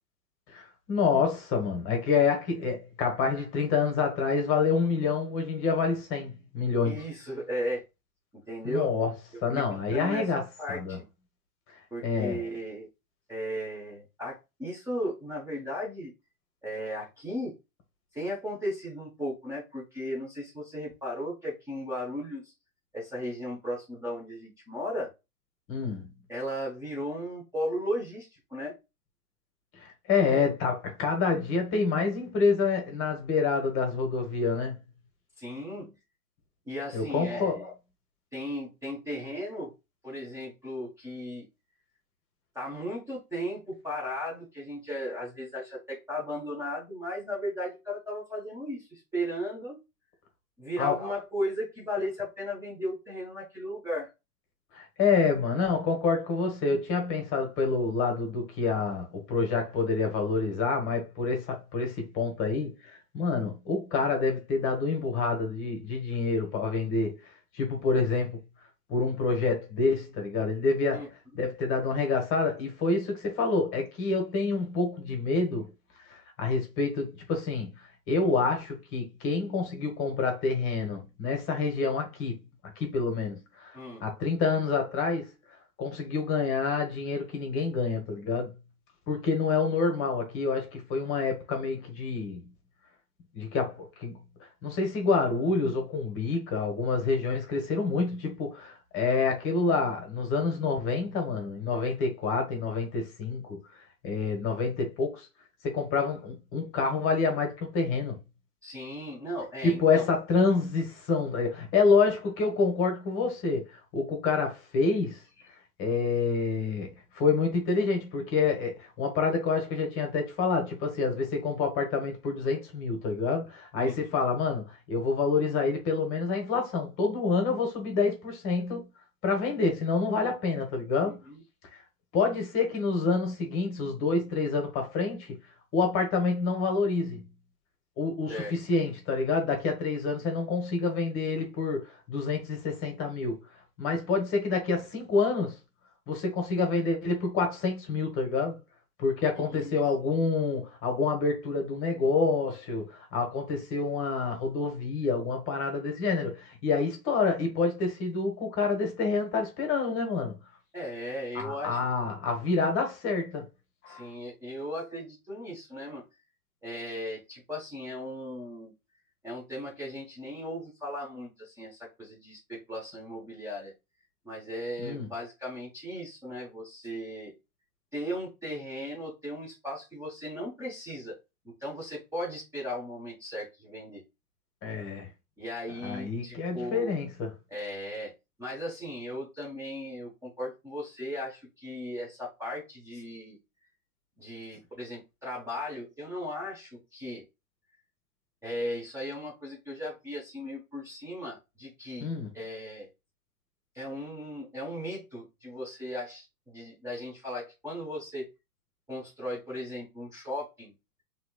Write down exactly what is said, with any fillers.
Nossa, mano. É que é, aqui- é capaz de trinta anos atrás valer um milhão, hoje em dia vale cem milhões. Isso, é, entendeu? Eu Nossa, fiquei não, aí é pensando nessa arregaçada. parte, É, porque é, a- isso, na verdade, é, aqui tem acontecido um pouco, né? Porque não sei se você reparou que aqui em Guarulhos, essa região próxima da onde a gente mora, hum. ela virou um polo logístico, né? É, tá, cada dia tem mais empresa nas beiradas das rodovias, né? Sim, e Eu assim, é, concordo. tem, tem terreno, por exemplo, que está muito tempo parado, que a gente é, às vezes acha até que está abandonado, mas na verdade o cara estava fazendo isso, esperando virar alguma coisa que valesse a pena vender o terreno naquele lugar. É, mano, não, eu concordo com você. Eu tinha pensado pelo lado do que a, o Projac poderia valorizar, mas por essa, por esse ponto aí, mano, o cara deve ter dado uma emburrada de, de dinheiro para vender. Tipo, por exemplo, por um projeto desse, tá ligado? Ele devia, Hum, deve ter dado uma arregaçada, e foi isso que você falou. É que eu tenho um pouco de medo a respeito, tipo assim, eu acho que quem conseguiu comprar terreno nessa região aqui, aqui pelo menos hum, há trinta anos atrás, conseguiu ganhar dinheiro que ninguém ganha, tá ligado? Porque não é o normal. Aqui eu acho que foi uma época meio que de, de que, a, que não sei se Guarulhos ou Cumbica, algumas regiões cresceram muito, tipo, é aquilo lá, nos anos noventa, mano, em noventa e quatro, em noventa e cinco, é, noventa e poucos, você comprava um, um carro valia mais do que um terreno. sim, não, é, Tipo, então, essa transição. Tá ligado? É lógico que eu concordo com você. O que o cara fez é, foi muito inteligente, porque é, é uma parada que eu acho que eu já tinha até te falado. Tipo assim, às vezes você compra um apartamento por duzentos mil, tá ligado? Aí você hum, fala, mano, eu vou valorizar ele pelo menos a inflação. Todo ano eu vou subir dez por cento pra vender, senão não vale a pena, tá ligado? uhum, Pode ser que nos anos seguintes, os dois, três anos pra frente, o apartamento não valorize o, o certo, suficiente, tá ligado? Daqui a três anos você não consiga vender ele por duzentos e sessenta mil. Mas pode ser que daqui a cinco anos você consiga vender ele por quatrocentos mil, tá ligado? Porque aconteceu isso, algum, alguma abertura do negócio, aconteceu uma rodovia, alguma parada desse gênero. E aí estoura. E pode ter sido o que o cara desse terreno tava esperando, né, mano? é, A, eu acho, a, a virada certa. sim, eu acredito nisso, né, mano? É, tipo assim, é um, é um tema que a gente nem ouve falar muito, assim, essa coisa de especulação imobiliária. Mas é Hum, basicamente isso, né? Você ter um terreno, ter um espaço que você não precisa. Então você pode esperar o momento certo de vender. é. E aí, Aí que é a tipo, diferença. é, mas assim, eu também eu concordo com você, acho que essa parte de, de, por exemplo, trabalho, eu não acho que é, isso aí é uma coisa que eu já vi assim meio por cima de que Hum, é, é um é um mito de você ach, de, da gente falar que quando você constrói, por exemplo, um shopping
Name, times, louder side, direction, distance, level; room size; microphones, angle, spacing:
voice 1, 0.5-7.0 8.6-9.1 9.4-10.4 10.7-11.0 12.0-12.4 25.7-26.0 29.8-34.8 36.9-37.6 50.8-51.0 54.7-67.1 67.5-68.4 68.9-71.0 71.3-75.7 76.1-82.4 82.8-85.3 85.8-88.5 89.1-92.5 93.3-94.2 94.6-103.6 104.0-105.3 105.6-108.2 109.6-115.2 115.8-128.8 129.2-131.2 131.7-131.8 132.1-135.4 135.7-137.2 138.0-143.4 143.8-145.6 146.1-148.6 149.0-160.4 161.3-163.4 163.8-164.0 174.8-175.1 184.6-185.1 185.8-187.3 202.0-202.3, left 4 dB, 30° left, 1.0 m, -27 dB
voice 2, 6.8-7.8 8.3-8.9 9.5-9.6 9.9-10.3 10.6-11.0 11.9-12.9 13.3-16.1 16.6-17.5 18.1-22.5 22.9-25.1 26.3-28.8 35.4-36.0 36.7-37.7 38.3-39.7 40.0-41.5 42.5-49.8 50.6-54.1 70.9-71.1 83.7-84.0 108.6-110.1 123.7-124.0 131.0-131.4 138.3-138.5 149.5-149.8 160.7-161.8 163.9-166.0 166.6-168.7 169.2-173.7 174.2-177.3 177.9-181.2 181.4-184.0 185.4-187.0 187.5-188.1 188.4-193.4 194.2-197.2 198.4-202.1 202.3-202.9 203.7-208.3 208.9-210.7, equal, 5° right, 0.7 m, -36 dB
3.1 x 2.8 x 2.2 m
hypercardioid pair, 115°, 44 cm